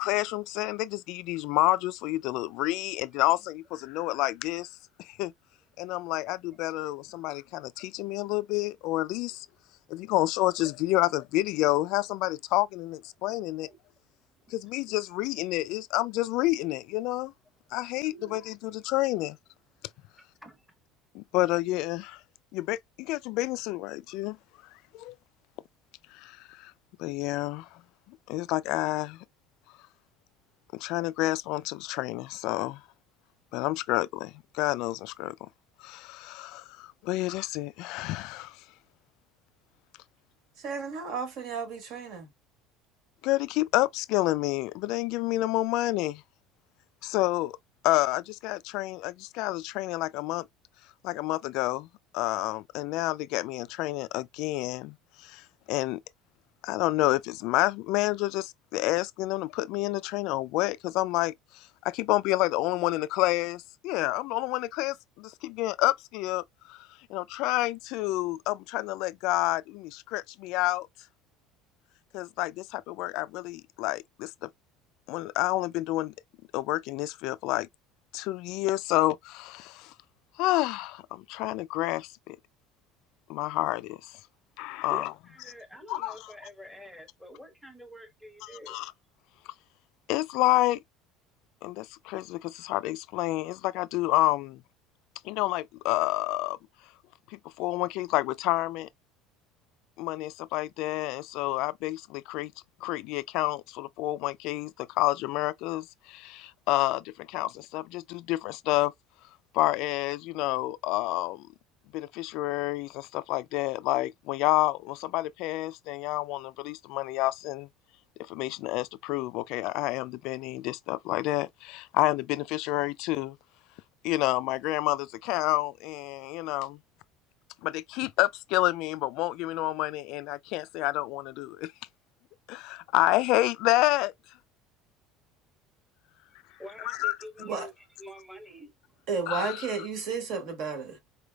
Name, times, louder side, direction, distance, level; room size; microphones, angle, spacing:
voice 1, 0.0-4.7 5.0-5.3 5.8-9.5 9.9-13.7 14.5-17.3 17.7-19.4 21.1-22.2 22.5-24.4 24.9-25.2 26.1-26.7 27.0-27.8 28.1-29.2 30.7-32.8 33.5-35.5 35.8-38.6 43.2-46.2 47.0-47.6 47.8-50.5 51.0-51.9 52.1-56.0 56.6-70.9 72.1-74.5 75.1-76.1 76.5-77.7 78.1-79.9 80.4-82.4 83.3-84.2 84.6-85.1 85.9-86.1 88.7-88.9 90.1-90.8 91.6-94.6 95.2-96.6 97.3-98.9 100.0-102.5 102.8-108.9 109.5-111.4 111.9-117.7 118.2-123.4 124.0-126.8 127.6-131.7 132.5-134.1 137.0-137.1 139.3-139.6, left 18 dB, 60° left, 0.3 m, -29 dB
voice 2, 7.6-7.9 9.9-10.0 13.1-13.2 13.6-14.5 17.7-18.5 20.4-20.7 84.5-88.8 136.3-139.1 140.4-140.5, equal, ahead, 1.0 m, -49 dB
voice 3, 40.6-42.3 137.4-137.7 139.1-141.0, right 5 dB, 55° right, 1.5 m, -33 dB
4.5 x 3.3 x 2.3 m
cardioid pair, 165°, 0 cm